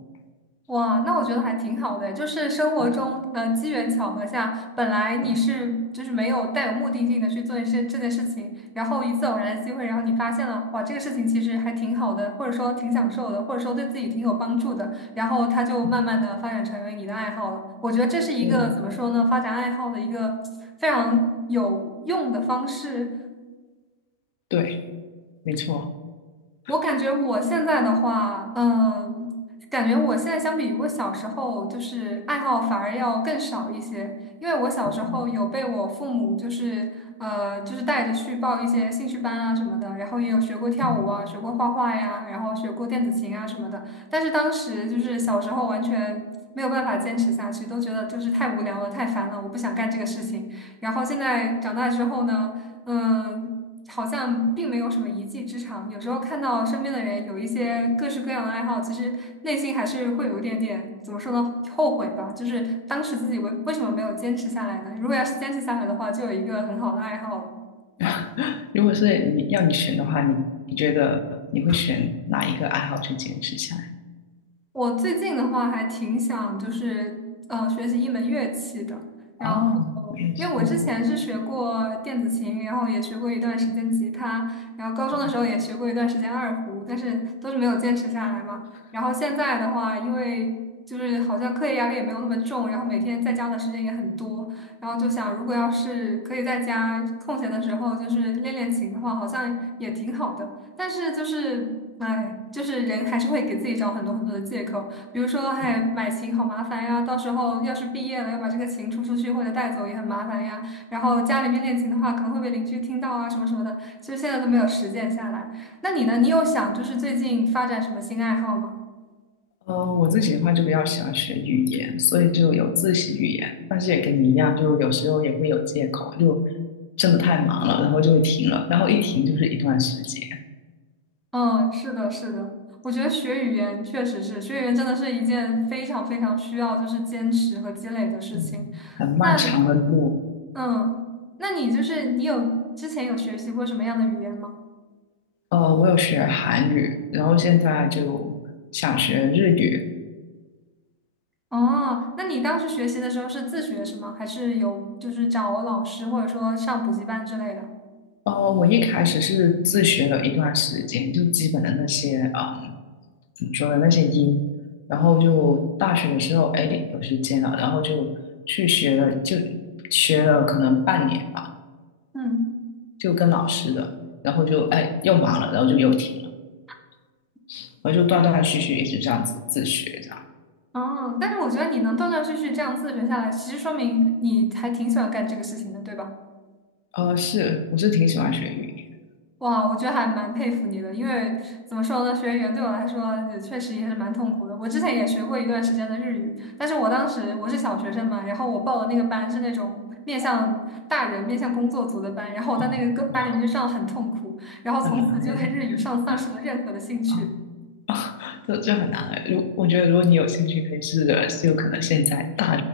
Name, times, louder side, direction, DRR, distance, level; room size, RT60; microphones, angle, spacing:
voice 1, 0.7-20.4 20.8-23.1 26.7-29.3 29.7-53.5 53.9-67.5 71.7-71.8 74.7-77.2 77.5-79.0 79.4-79.6 80.0-88.6 88.9-100.5 100.8-101.7 102.0-118.8 131.3-132.5 132.8-139.6 140.6-141.0 141.4-144.5 151.5-157.7 172.1-172.5 180.7-186.1 189.4-207.3, left 1 dB, 5° right, 4 dB, 0.5 m, -25 dB
voice 2, 25.5-25.9 35.1-35.2 40.8-41.0 68.0-73.9 79.4-80.9 85.1-85.3 119.7-126.5 127.0-130.4 138.3-138.6 139.0-140.2 145.5-148.3 148.7-149.9 158.3-162.8 163.4-164.4 164.9-168.2 168.5-169.6 169.9-171.5 173.0-173.9 174.2-176.3 177.5-180.2 186.9-188.7 202.6-202.7 203.1-203.3 204.8-206.2 207.1-207.3 207.9-212.6, left 7 dB, 60° left, 10 dB, 0.3 m, -21 dB
4.1 x 2.5 x 4.2 m, 1.4 s
hypercardioid pair, 100°, 0 cm